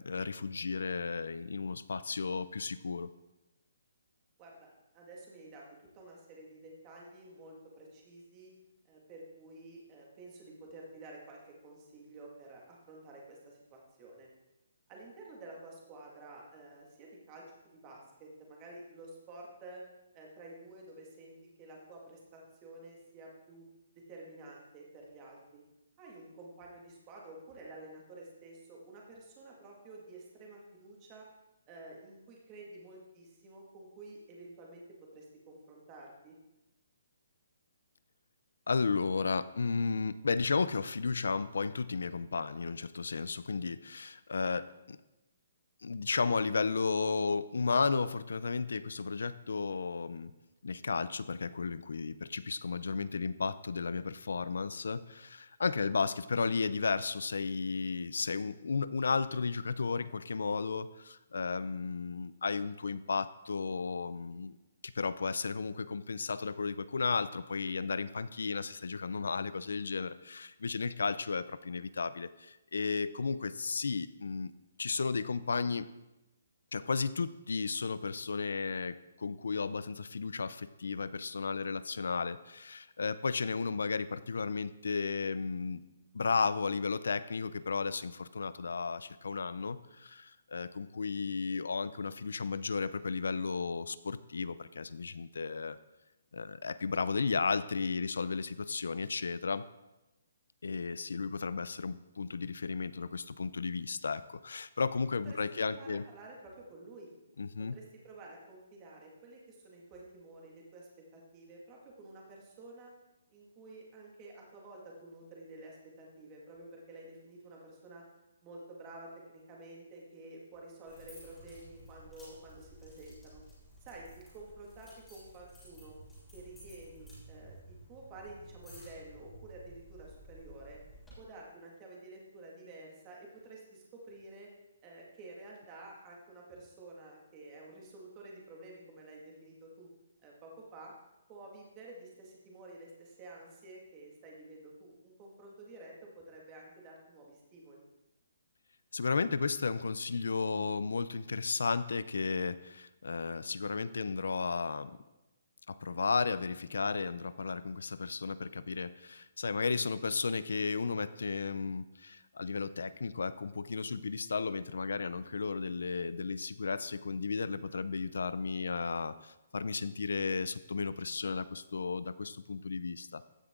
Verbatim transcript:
eh, rifugire in uno spazio più sicuro? Guarda, adesso mi hai dato tutta una serie di dettagli molto precisi, eh, per cui eh, penso di poterti dare qualche consiglio per affrontare questa situazione. All'interno della tua squadra, eh, sia di calcio che di basket, magari lo sport eh, tra i due dove senti che la tua prestazione sia più determinante per gli altri, hai un compagno di squadra oppure l'allenatore stesso, una persona proprio di estrema fiducia eh, in cui credi moltissimo, con cui eventualmente potresti confrontarti? Allora, mhmm, beh, diciamo che ho fiducia un po' in tutti i miei compagni in un certo senso, quindi, ehm, diciamo a livello umano fortunatamente questo progetto, mhmm, nel calcio, perché è quello in cui percepisco maggiormente l'impatto della mia performance, anche nel basket, però lì è diverso, sei sei un un un altro dei giocatori in qualche modo, ehm, hai un tuo impatto, mhmm, che però può essere comunque compensato da quello di qualcun altro, puoi andare in panchina se stai giocando male, cose del genere. Invece nel calcio è proprio inevitabile. E comunque sì, mh, ci sono dei compagni, cioè quasi tutti sono persone con cui ho abbastanza fiducia affettiva e personale, relazionale. Eh, poi ce n'è uno magari particolarmente mh, bravo a livello tecnico, che però adesso è infortunato da circa un anno, eh, con cui ho anche una fiducia maggiore proprio a livello sportivo, perché semplicemente eh, è più bravo degli altri, risolve le situazioni, eccetera. E sì, lui potrebbe essere un punto di riferimento da questo punto di vista, ecco. Però comunque vorrei Potresti che provare a anche... parlare proprio con lui, Mhm. potresti provare a confidare quelli che sono i tuoi timori, le tue aspettative, proprio con una persona in cui anche a tua volta tu nutri delle aspettative, proprio perché l'hai definita una persona molto brava tecnicamente che può risolvere i problemi quando, quando si presentano. Sai, il confrontarti con qualcuno che ritieni eh, di tuo pari, diciamo, livello oppure addirittura superiore può darti una chiave di lettura diversa e potresti scoprire eh, che in realtà anche una persona che è un risolutore di problemi, come l'hai definito tu eh, poco fa, può vivere gli stessi timori e le stesse ansie che stai vivendo tu. Un confronto diretto potrebbe anche darti nuovi stimoli. Sicuramente questo è un consiglio molto interessante che eh, sicuramente andrò a, a provare, a verificare, andrò a parlare con questa persona per capire, sai, magari sono persone che uno mette mm, a livello tecnico, ecco, un pochino sul piedistallo, mentre magari hanno anche loro delle, delle insicurezze e condividerle potrebbe aiutarmi a farmi sentire sotto meno pressione da questo, da questo punto di vista.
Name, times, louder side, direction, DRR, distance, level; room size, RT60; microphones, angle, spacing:
voice 1, 0.0-3.1 38.7-45.0 45.8-50.3 50.6-64.5 64.8-74.5 74.8-75.9 76.7-85.8 86.1-95.8 96.3-99.7 100.6-106.0 107.4-107.8 148.9-155.0 155.7-173.2, left 4 dB, 85° left, 15 dB, 0.5 m, -34 dB
voice 2, 4.4-5.6 5.9-8.5 8.9-14.3 14.9-17.4 17.7-19.8 20.1-23.6 24.1-25.6 26.0-31.3 31.7-36.3 105.3-107.1 107.7-112.9 113.3-118.0 118.4-123.4 123.8-126.0 126.3-130.8 131.2-134.5 134.8-139.9 140.2-140.9 141.3-147.8, right 2 dB, 15° right, -2 dB, 2.1 m, -51 dB
sound 1, 120.9-131.1, right 1 dB, 5° left, 3.5 m, -54 dB
15.0 x 9.8 x 3.8 m, 0.99 s
hypercardioid pair, 175°, 0 cm